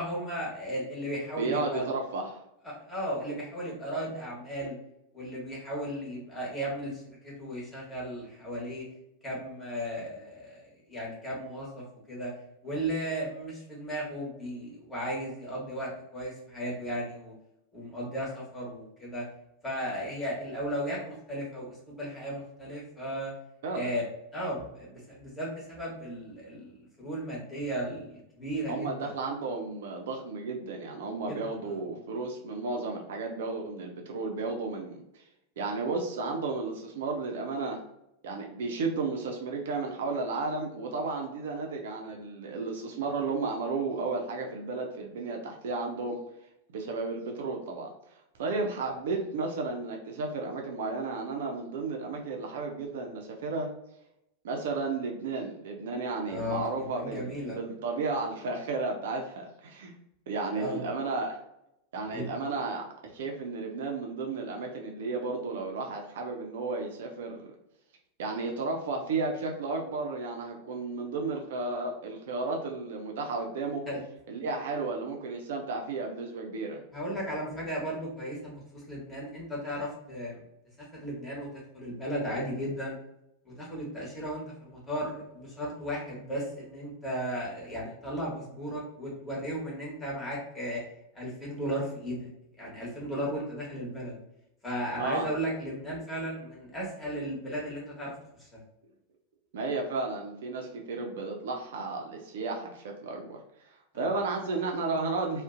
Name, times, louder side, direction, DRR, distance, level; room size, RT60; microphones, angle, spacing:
voice 1, 0.0-1.9 2.6-4.8 5.1-8.8 9.2-12.3 12.6-17.3 17.7-19.2 19.6-23.3 23.7-24.0 24.3-29.0 31.3-31.8 56.3-57.6 60.5-60.8 62.1-62.2 73.9-74.0 76.9-80.4 80.9-81.5 81.7-83.0 83.5-90.8 91.1-92.3 92.6-94.2 94.6-98.1 98.4-98.6 103.9-104.1, equal, 15° left, -5 dB, 1.0 m, -35 dB
voice 2, 1.4-2.4 23.6-23.9 28.7-35.2 35.6-37.8 38.2-46.2 46.7-53.7 54.4-59.9 60.3-61.4 61.9-67.5 68.2-73.8 74.3-76.8 95.0-95.3 99.5-105.4, right 3 dB, 55° right, 2 dB, 0.4 m, -33 dB
2.4 x 2.1 x 2.4 m, 0.84 s
figure-of-eight pair, 90°, 0 cm